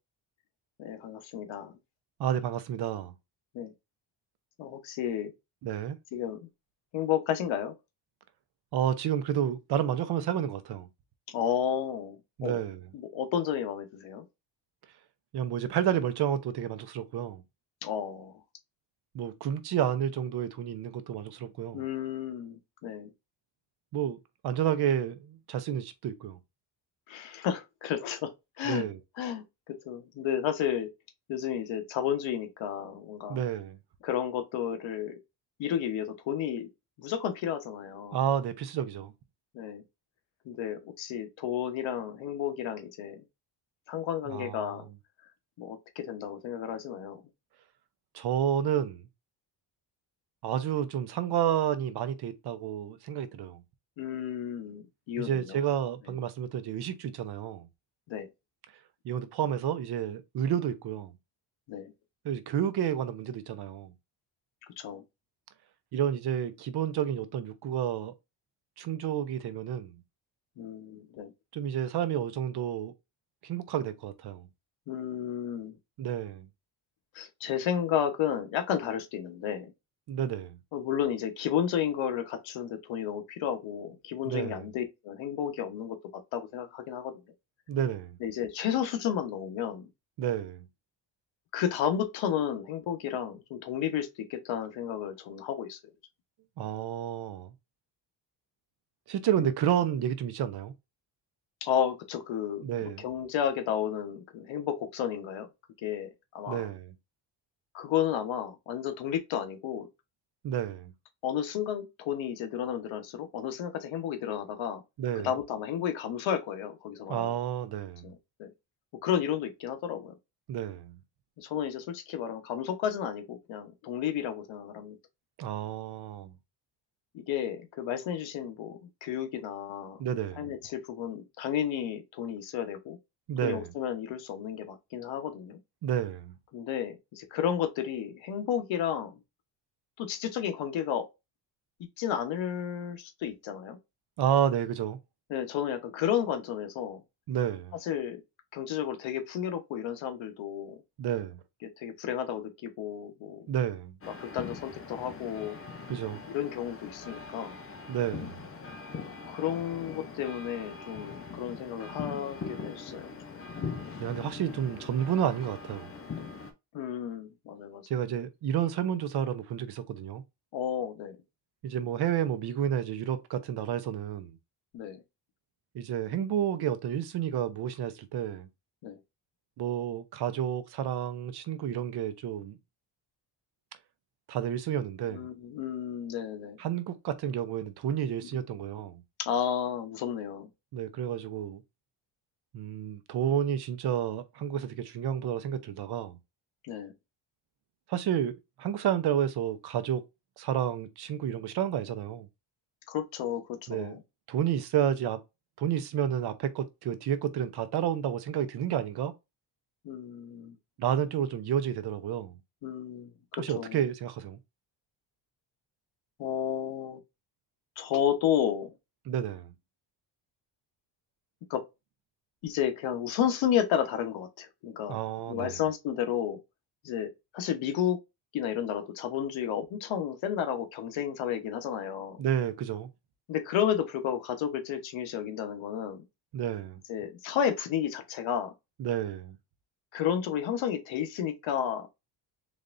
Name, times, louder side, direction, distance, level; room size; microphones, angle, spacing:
voice 1, 0.8-1.8 3.5-3.7 4.6-5.3 6.1-6.4 6.9-7.7 11.3-12.6 12.9-14.2 17.8-18.4 21.7-23.1 27.1-28.3 28.6-28.9 29.2-30.9 31.3-33.4 34.0-35.1 35.6-36.7 37.0-38.2 39.5-39.8 40.4-43.2 43.9-44.9 45.6-47.2 54.0-55.6 58.1-58.3 61.7-61.9 64.8-65.0 70.6-71.3 74.9-75.8 77.1-79.7 80.7-86.0 86.3-87.1 88.2-89.9 91.5-95.8 101.6-105.5 105.8-106.6 107.7-109.9 111.2-114.8 115.2-117.3 118.0-118.5 119.0-120.1 121.4-125.0 127.1-130.0 130.4-133.0 133.4-135.6 136.5-139.1 140.0-141.1 142.0-143.8 145.3-147.0 147.8-148.2 148.5-150.8 151.6-153.5 154.1-155.6 156.3-157.6 159.3-163.4 166.7-167.8 170.5-171.2 174.7-175.0 178.8-179.0 185.1-186.6 189.2-190.5 196.6-196.9 202.9-203.4 203.7-204.0 209.8-210.5 212.6-213.8 216.2-217.0 217.8-218.7 221.5-221.6 222.4-225.0 225.3-226.4 226.8-228.0 228.3-232.2 233.3-236.0 236.9-238.5 239.9-241.9, left 9 dB, 85° left, 1.1 m, -32 dB
voice 2, 2.2-3.1 5.6-6.0 8.7-10.9 12.4-12.8 15.3-17.4 19.1-21.8 23.9-24.2 24.4-26.4 28.6-29.0 33.3-33.8 38.1-39.1 44.3-44.8 48.1-49.0 50.4-53.6 55.2-57.7 59.0-61.1 62.2-63.9 65.9-68.1 68.8-69.9 71.5-72.9 73.4-74.5 76.0-76.5 80.1-80.6 84.2-84.6 87.7-88.2 90.2-90.7 96.6-97.5 99.1-100.7 102.6-103.0 106.5-106.9 110.4-110.9 115.0-115.3 117.1-118.1 120.5-121.0 125.4-126.3 130.0-130.5 133.3-133.7 135.8-136.4 144.2-145.0 147.3-147.8 151.0-151.4 153.5-154.0 155.9-156.2 157.9-158.5 164.0-165.9 167.9-170.2 171.6-174.4 175.7-178.5 179.6-182.6 184.3-185.3 186.6-189.0 190.7-191.6 192.5-196.2 197.9-198.3 198.6-200.0 200.4-202.3 203.7-204.0 204.3-205.2 205.6-209.1 210.8-212.4 213.4-214.4 219.1-219.5 224.9-225.6 232.2-232.9 236.3-236.8 238.8-239.4, right 10 dB, 60° right, 0.7 m, -30 dB
sound 1, 154.0-166.5, left 5 dB, 30° left, 0.8 m, -42 dB
3.9 x 3.5 x 2.5 m
cardioid pair, 155°, 45 cm